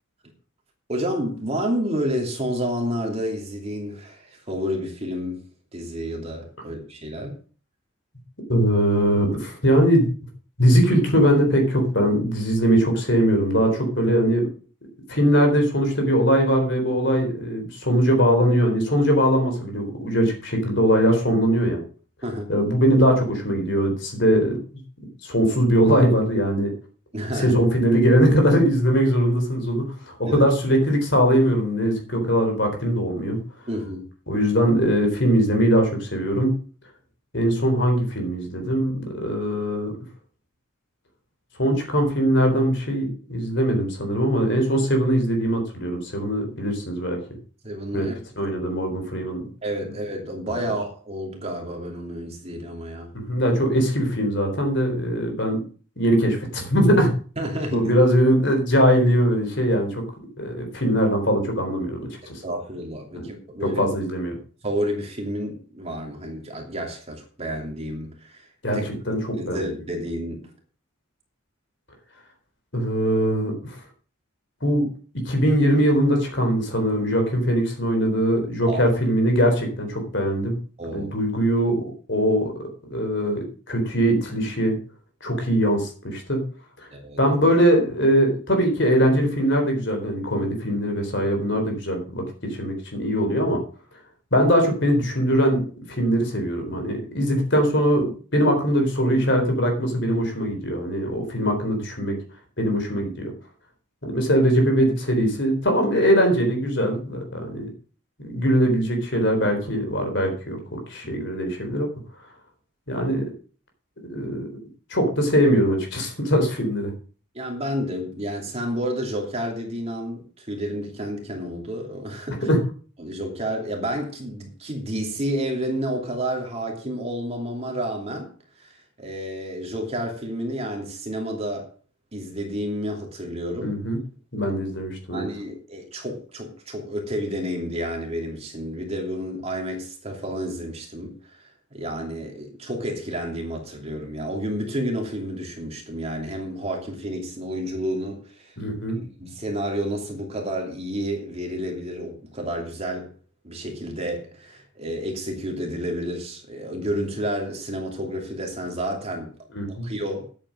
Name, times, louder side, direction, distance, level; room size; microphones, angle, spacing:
voice 1, 0.9-5.5 5.7-7.3 22.2-22.5 27.1-27.6 30.2-30.4 33.7-34.0 47.6-48.2 49.6-53.1 57.4-57.9 62.4-63.8 64.6-68.5 68.7-68.8 69.4-70.5 78.7-78.8 80.8-81.1 86.9-87.2 111.1-111.3 117.3-122.5 123.0-131.7 132.1-133.8 135.1-148.6 149.0-153.1 153.4-159.3 159.7-160.3, equal, 30° right, 2.8 m, -30 dB
voice 2, 8.5-10.0 10.6-14.5 15.1-21.8 22.5-24.6 25.2-26.7 27.4-33.4 34.3-36.5 37.3-38.9 39.2-39.9 41.6-47.2 47.9-48.1 48.4-49.4 50.5-50.6 53.1-55.6 56.0-57.1 57.7-60.0 60.4-62.4 63.1-63.3 63.8-64.4 68.6-69.7 72.7-73.7 74.6-74.9 75.3-80.6 80.9-82.5 82.9-84.7 85.2-86.4 86.8-86.9 87.2-92.2 92.6-93.6 94.3-95.6 95.9-102.1 102.6-103.3 104.0-107.7 108.2-111.9 112.9-113.2 114.1-114.5 114.9-116.9 122.5-122.6 133.6-134.0 134.3-135.3 148.6-149.0 159.6-159.9, equal, 55° left, 4.0 m, -21 dB
10.0 x 8.7 x 6.2 m
head